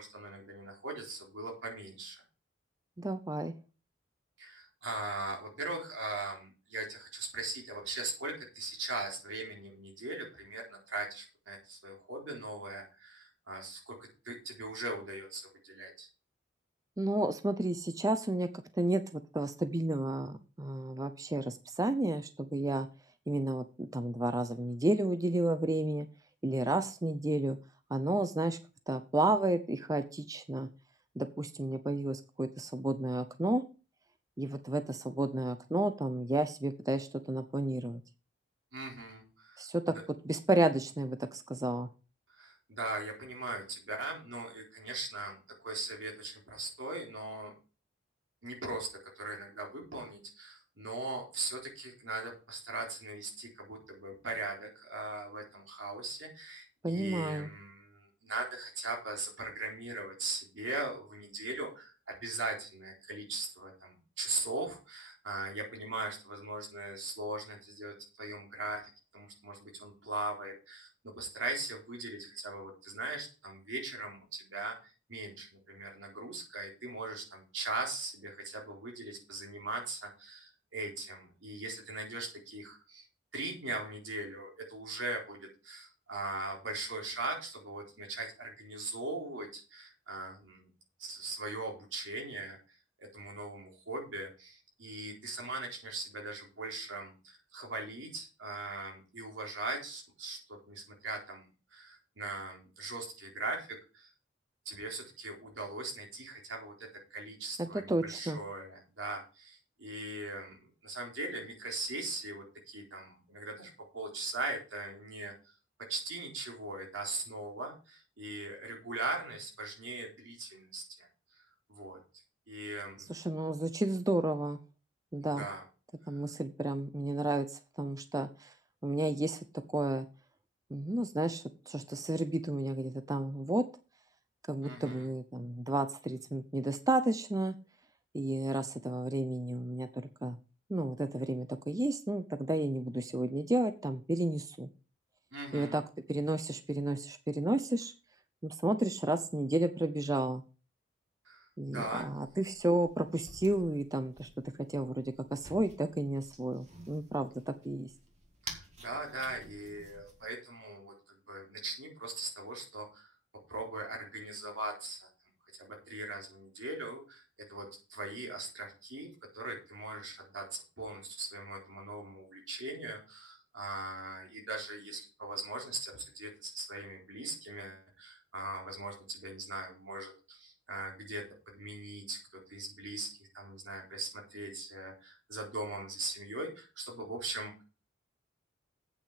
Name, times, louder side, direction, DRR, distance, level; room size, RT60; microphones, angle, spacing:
voice 1, 0.0-2.2 4.4-16.1 38.7-40.0 42.3-47.5 48.4-48.9 49.2-68.8 69.1-70.9 71.2-83.1 83.3-90.7 91.0-92.6 93.0-104.1 104.7-110.6 110.8-115.3 115.9-121.1 121.7-122.0 122.5-123.1 125.4-125.6 134.6-135.1 145.3-145.8 151.3-152.1 158.4-163.1 163.5-165.1 165.6-167.2 167.5-183.1 183.3-187.6, right 2 dB, 90° right, 1 dB, 4.1 m, -40 dB
voice 2, 3.0-3.5 17.0-22.9 23.3-26.1 26.4-27.6 27.9-28.6 28.9-30.7 31.2-33.6 34.4-38.0 39.6-39.9 40.2-41.9 56.8-57.5 107.6-108.4 123.1-124.6 125.1-125.5 126.1-128.5 128.8-129.4 129.7-130.1 130.7-133.6 134.5-137.6 138.1-140.4 140.7-144.7 145.5-145.8 146.1-147.9 148.4-150.4 151.6-154.3 154.7-157.9, right 1 dB, 20° right, 11 dB, 0.5 m, -32 dB
sound 1, 151.7-160.3, right 2 dB, 35° right, 2.3 m, -52 dB
8.4 x 6.1 x 7.4 m, 0.34 s
head